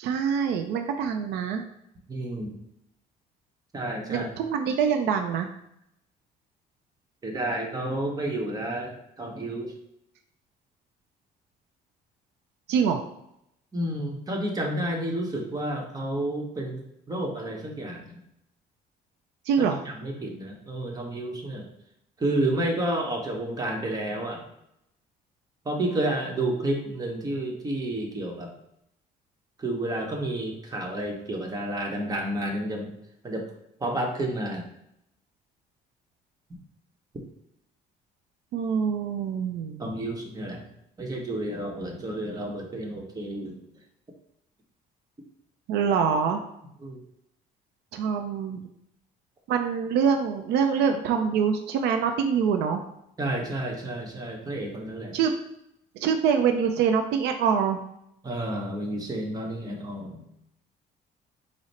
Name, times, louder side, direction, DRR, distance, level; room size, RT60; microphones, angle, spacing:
voice 1, 0.0-1.6 4.1-5.5 12.7-13.0 19.5-19.8 38.5-39.9 45.7-46.4 47.9-48.6 49.5-52.9 55.1-55.4 56.0-57.8, right 6 dB, 80° right, 5 dB, 0.4 m, -25 dB
voice 2, 2.1-2.6 3.7-4.3 7.2-9.7 13.7-18.2 19.6-21.7 22.2-24.4 25.6-28.5 29.6-32.9 33.2-33.5 33.8-34.7 39.8-40.6 41.0-43.6 46.8-47.0 53.2-55.2 58.2-60.2, right 1 dB, 20° right, 0 dB, 1.0 m, -30 dB
5.0 x 2.0 x 4.1 m, 0.78 s
cardioid pair, 110°, 17 cm